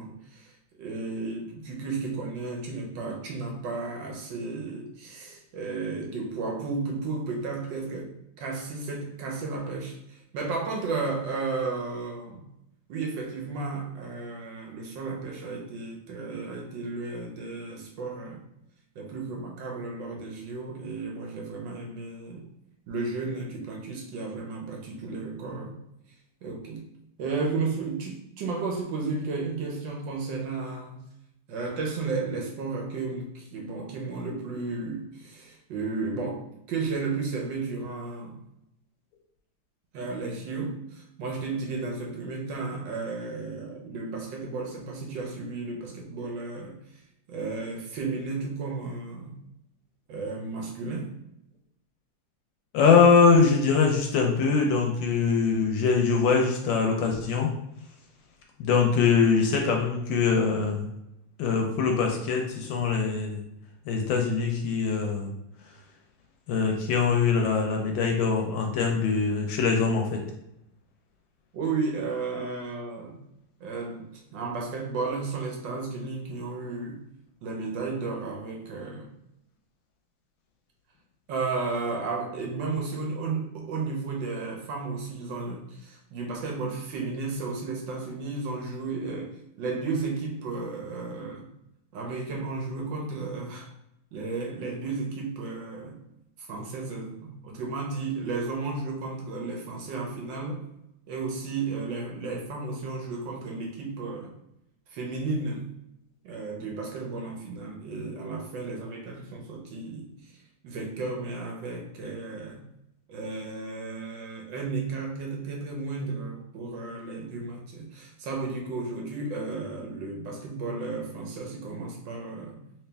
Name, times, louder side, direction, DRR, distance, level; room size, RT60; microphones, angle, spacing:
voice 1, 0.0-12.5 12.9-18.4 18.9-22.4 22.9-25.8 26.4-26.8 27.2-31.0 31.5-36.4 36.7-38.3 39.9-47.0 47.3-49.4 50.1-51.1 71.5-73.2 73.6-77.0 77.4-79.1 81.3-89.3 89.6-91.5 91.9-93.7 94.1-96.0 96.4-100.6 101.1-104.3 104.9-105.6 106.2-110.3 110.6-112.6 113.1-122.6, right 3 dB, 70° right, 0 dB, 1.3 m, -33 dB
voice 2, 52.7-57.5 58.6-60.9 61.4-63.4 63.9-65.3 66.5-70.2, left 5 dB, 75° left, 1 dB, 1.2 m, -23 dB
3.3 x 3.0 x 3.3 m, 0.83 s
omnidirectional pair, 2.3 m